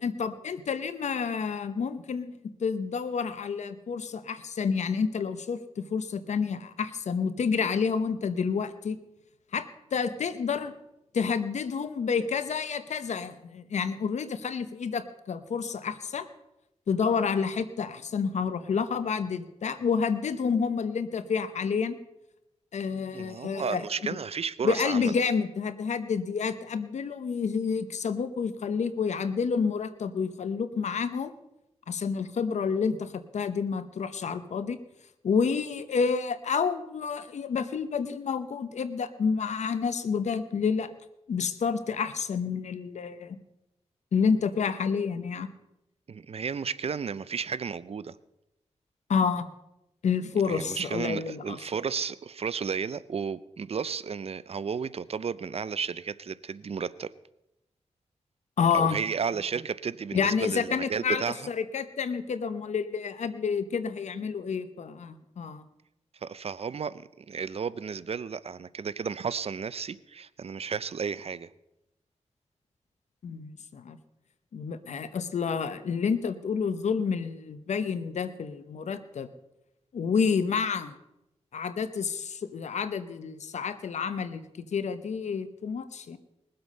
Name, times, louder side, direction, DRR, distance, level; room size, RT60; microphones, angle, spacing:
voice 1, 0.0-2.3 2.6-9.0 9.5-10.7 11.1-16.3 16.9-22.0 22.7-24.2 24.6-31.3 31.9-34.8 35.2-40.9 41.3-43.4 44.1-45.5 49.1-49.5 50.0-51.6 58.6-59.0 60.1-61.2 61.5-65.6 73.2-74.0 74.5-79.3 79.9-80.9 81.5-86.2, left 6 dB, 85° left, 12 dB, 0.9 m, -29 dB
voice 2, 23.1-25.1 46.1-48.2 50.5-57.1 58.7-61.5 66.2-71.5, right 6 dB, 60° right, 17 dB, 0.6 m, -33 dB
20.0 x 7.9 x 5.4 m, 0.88 s
cardioid pair, 60°, 12 cm